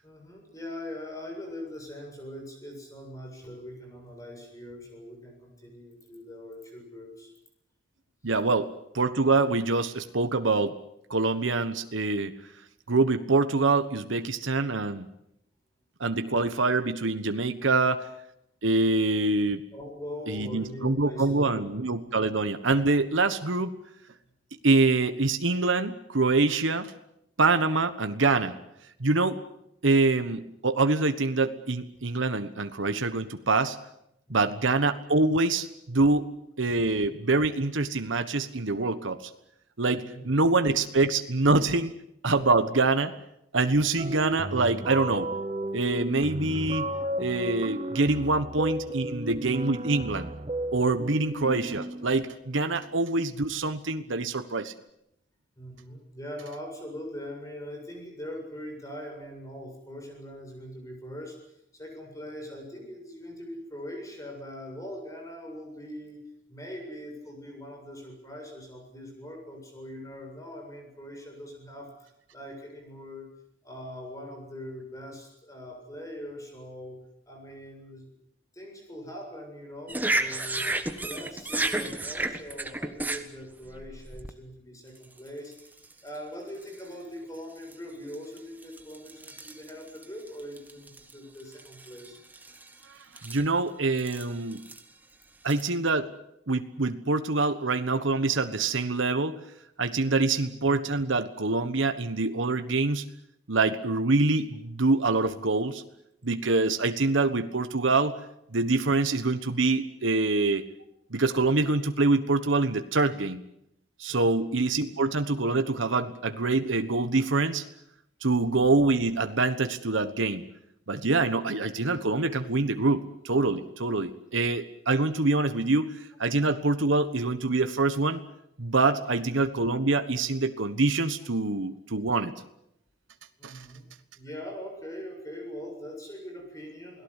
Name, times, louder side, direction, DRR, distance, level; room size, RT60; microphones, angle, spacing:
voice 1, 0.0-7.3 17.6-17.8 19.7-21.6 34.3-34.5 40.0-40.2 51.0-51.2 55.6-66.2 66.5-73.3 73.6-78.1 78.5-80.7 81.0-92.2 100.0-100.2 114.1-114.4 133.4-137.0, equal, 15° left, 2 dB, 7.3 m, -42 dB
voice 2, 8.2-10.8 11.1-12.3 12.9-15.1 16.0-18.0 18.6-19.6 20.3-23.7 24.6-26.9 27.4-28.5 29.0-29.4 29.8-33.8 34.3-36.3 36.6-39.3 39.8-41.9 42.2-43.1 43.5-45.3 45.7-46.9 47.2-50.3 50.7-54.7 93.2-94.6 95.4-96.1 96.5-99.4 99.8-103.1 103.5-105.8 106.2-108.1 108.5-110.7 111.1-113.4 114.0-117.6 118.2-120.4 120.9-125.9 126.2-128.2 128.6-132.3 133.4-133.6, right 3 dB, 85° right, 9 dB, 1.3 m, -25 dB
sound 1, 44.0-52.4, right 1 dB, 30° right, 0.9 m, -34 dB
sound 2, 79.9-84.3 85.0-85.2 85.5-85.9 86.6-86.8 87.7-87.8 88.1-91.1 91.4-92.8 93.2-93.4 94.0-94.8 95.4-95.7, right 2 dB, 10° right, 1.4 m, -32 dB
28.5 x 18.0 x 8.3 m, 0.80 s
head